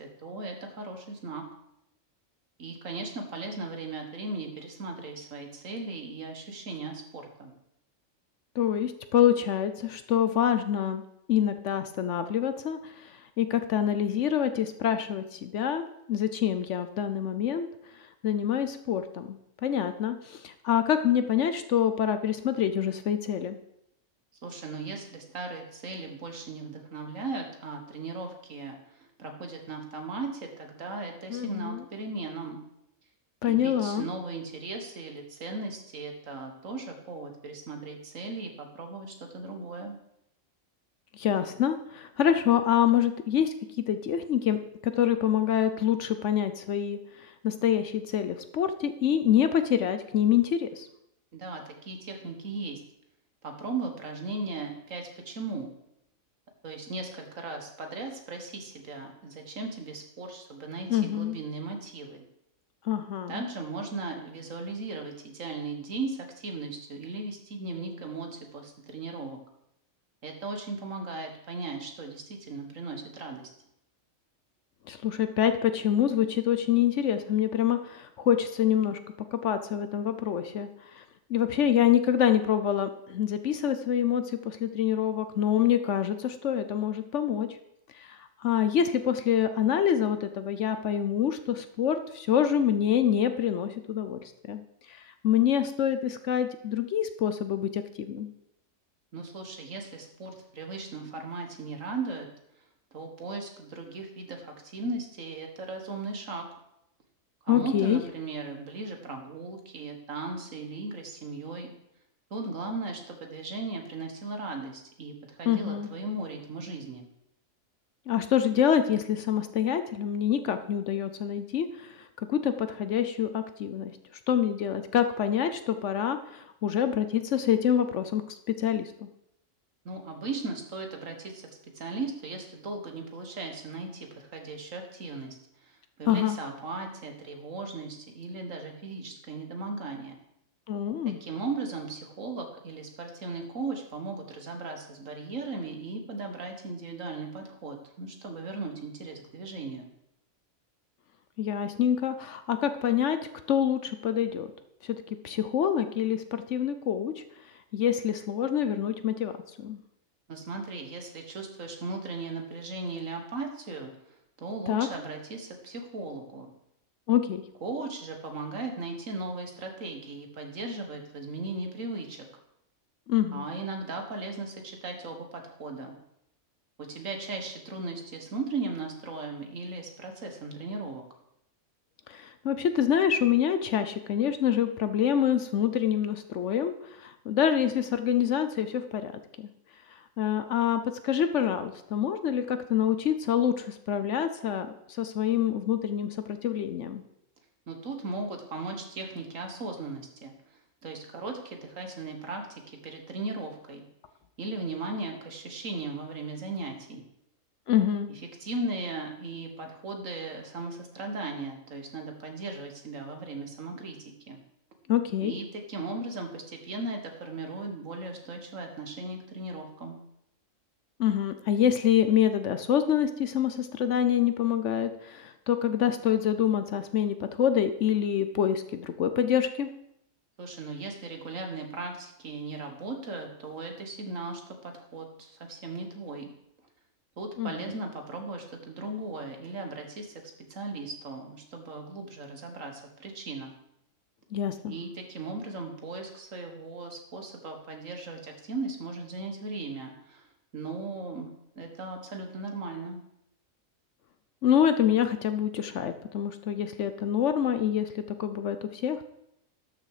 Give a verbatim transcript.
то это хороший знак. И, конечно, полезно время от времени пересматривать свои цели и ощущения от спорта. То есть получается, что важно иногда останавливаться и как-то анализировать и спрашивать себя, зачем я в данный момент занимаюсь спортом. Понятно. А как мне понять, что пора пересмотреть уже свои цели? Слушай, ну если старые цели больше не вдохновляют, а тренировки проходят на автомате, тогда это сигнал Мгм. к переменам. И ведь Поняла. новые интересы или ценности — это тоже повод пересмотреть цели и попробовать что-то другое. Ясно. Хорошо. А может, есть какие-то техники, которые помогают лучше понять свои настоящие цели в спорте и не потерять к ним интерес? Да, такие техники есть. Попробуй упражнение «пять почему». То есть несколько раз подряд спроси себя, зачем тебе спорт, чтобы найти Мгм. глубинные мотивы. Ага. Также можно визуализировать идеальный день с активностью или вести дневник эмоций после тренировок. Это очень помогает понять, что действительно приносит радость. Слушай, пять почему звучит очень интересно. Мне прямо хочется немножко покопаться в этом вопросе. И вообще, я никогда не пробовала записывать свои эмоции после тренировок, но мне кажется, что это может помочь. А если после анализа вот этого я пойму, что спорт все же мне не приносит удовольствия, мне стоит искать другие способы быть активным? Ну слушай, если спорт в привычном формате не радует, то поиск других видов активности — это разумный шаг. Кому-то, Окей. например, ближе прогулки, танцы или игры с семьей. Тут главное, чтобы движение приносило радость и подходило к Мгм. твоему ритму жизни. А что же делать, если самостоятельно мне никак не удается найти какую-то подходящую активность? Что мне делать? Как понять, что пора уже обратиться с этим вопросом к специалисту? Ну, обычно стоит обратиться к специалисту, если долго не получается найти подходящую активность. Ага. Появляется апатия, тревожность или даже физическое недомогание. М. Таким образом, психолог или спортивный коуч помогут разобраться с барьерами и подобрать индивидуальный подход, ну, чтобы вернуть интерес к движению. Ясненько. А как понять, кто лучше подойдет? Все-таки психолог или спортивный коуч, если сложно вернуть мотивацию? Но смотри, если чувствуешь внутреннее напряжение или апатию, то лучше Так, обратиться к психологу. окей. Коуч же помогает найти новые стратегии и поддерживает в изменении привычек. Мгм. А иногда полезно сочетать оба подхода. У тебя чаще трудности с внутренним настроем или с процессом тренировок? Вообще, ты знаешь, у меня чаще, конечно же, проблемы с внутренним настроем, даже если с организацией все в порядке. Э, А подскажи, пожалуйста, можно ли как-то научиться лучше справляться со своим внутренним сопротивлением? Но тут могут помочь техники осознанности, то есть короткие дыхательные практики перед тренировкой или внимание к ощущениям во время занятий. Мгм. Эффективные и подходы самосострадания, то есть надо поддерживать себя во время самокритики. Окей. И таким образом постепенно это формирует более устойчивое отношение к тренировкам. Мгм. А если методы осознанности и самосострадания не помогают, то когда стоит задуматься о смене подхода или поиске другой поддержки? Слушай, ну если регулярные практики не работают, то это сигнал, что подход совсем не твой. Тут Мгм. полезно попробовать что-то другое или обратиться к специалисту, чтобы глубже разобраться в причинах. Ясно. И таким образом поиск своего способа поддерживать активность может занять время, но это абсолютно нормально. Ну, это меня хотя бы утешает, потому что если это норма и если такое бывает у всех,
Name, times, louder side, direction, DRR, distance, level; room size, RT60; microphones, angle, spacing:
voice 1, 0.0-1.4 2.6-7.5 24.4-32.6 33.4-40.0 51.3-52.8 53.4-55.7 56.6-62.2 63.3-69.4 70.2-73.5 99.1-102.3 102.9-106.4 107.4-111.7 112.3-117.1 129.9-131.5 131.8-135.4 135.6-140.2 141.2-149.9 160.3-163.9 164.4-166.5 167.6-172.3 173.3-176.0 176.8-181.0 197.7-200.3 200.8-203.8 204.4-207.0 208.4-214.4 215.2-220.0 230.4-236.3 237.2-240.1 240.5-243.5 244.7-250.3 250.5-251.3 251.6-253.0, right 3 dB, 75° right, 4 dB, 1.9 m, -37 dB
voice 2, 8.6-11.0 11.3-17.7 17.9-23.6 31.3-31.8 33.4-34.1 41.1-43.5 43.9-50.9 60.9-61.4 62.8-63.4 74.9-79.0 79.3-81.0 81.3-87.6 87.9-94.6 94.9-98.3 107.5-108.0 115.5-115.9 118.1-123.9 124.3-129.1 136.1-136.4 140.7-141.2 151.4-153.2 153.5-154.5 154.8-157.2 157.7-159.3 159.6-159.8 164.7-164.9 167.1-167.4 173.1-173.5 182.1-189.1 189.4-189.5 190.2-197.0 207.7-208.1 214.9-215.3 221.0-229.7 237.4-237.7 244.3-244.7 254.4-259.1, left 9 dB, 65° left, 10 dB, 0.9 m, -26 dB
12.5 x 6.6 x 4.9 m, 0.78 s
omnidirectional pair, 1.4 m